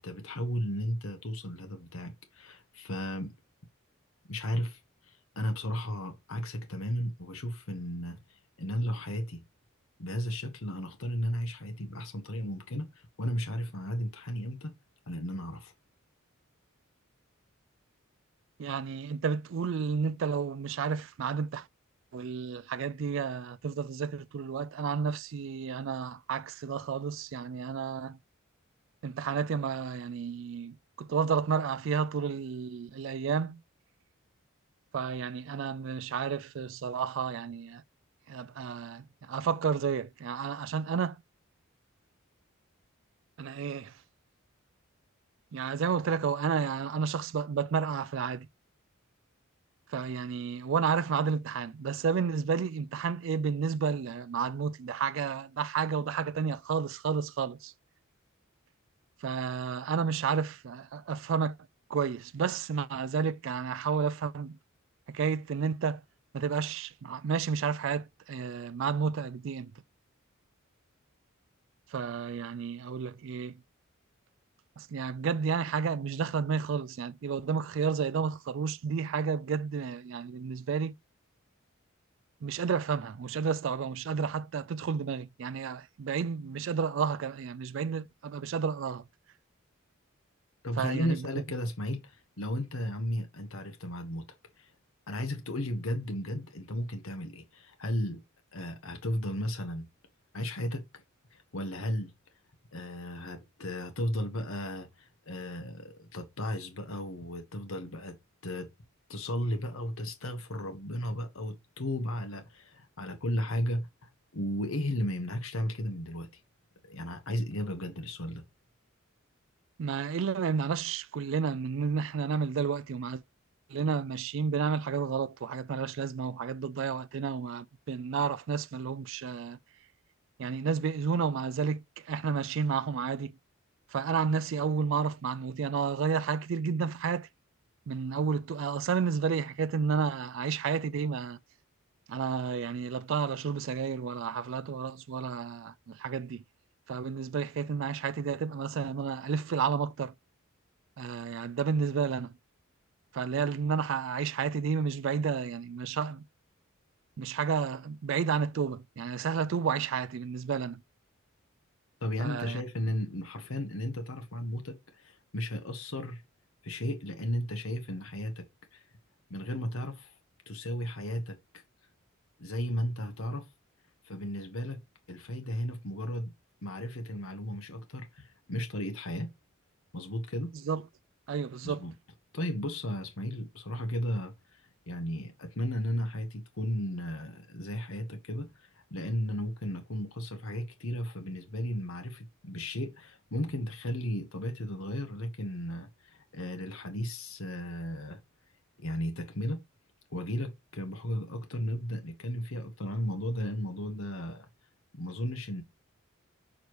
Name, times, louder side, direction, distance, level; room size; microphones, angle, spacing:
voice 1, 0.0-3.3 4.3-4.8 5.1-9.4 10.0-14.7 15.1-15.7 90.6-94.2 94.6-94.7 95.1-98.2 98.5-99.9 100.3-101.0 101.3-102.1 102.7-108.2 108.4-108.7 109.1-116.3 116.9-118.4 162.0-166.2 166.6-168.5 168.7-168.8 169.3-170.2 170.5-171.4 172.4-173.5 174.0-174.8 175.1-176.3 176.6-179.3 179.9-180.5 181.6-181.9 182.3-198.2 198.8-199.6 200.1-204.5 204.9-205.6, equal, 80° left, 1.2 m, -35 dB
voice 2, 18.6-21.7 22.1-28.2 29.0-33.6 34.9-37.8 38.3-41.2 43.4-43.9 45.5-48.5 49.9-57.7 59.2-61.6 61.9-64.6 65.1-66.0 66.3-69.7 71.9-73.6 74.8-80.9 82.4-89.0 90.8-91.3 119.8-123.2 123.7-129.6 130.4-133.4 133.9-137.3 137.9-141.4 142.1-146.4 146.9-150.1 151.0-152.3 153.1-156.2 157.2-160.8 162.2-162.6 180.7-180.8 181.3-181.9, right 6 dB, 60° right, 0.3 m, -31 dB
6.6 x 4.7 x 3.0 m
head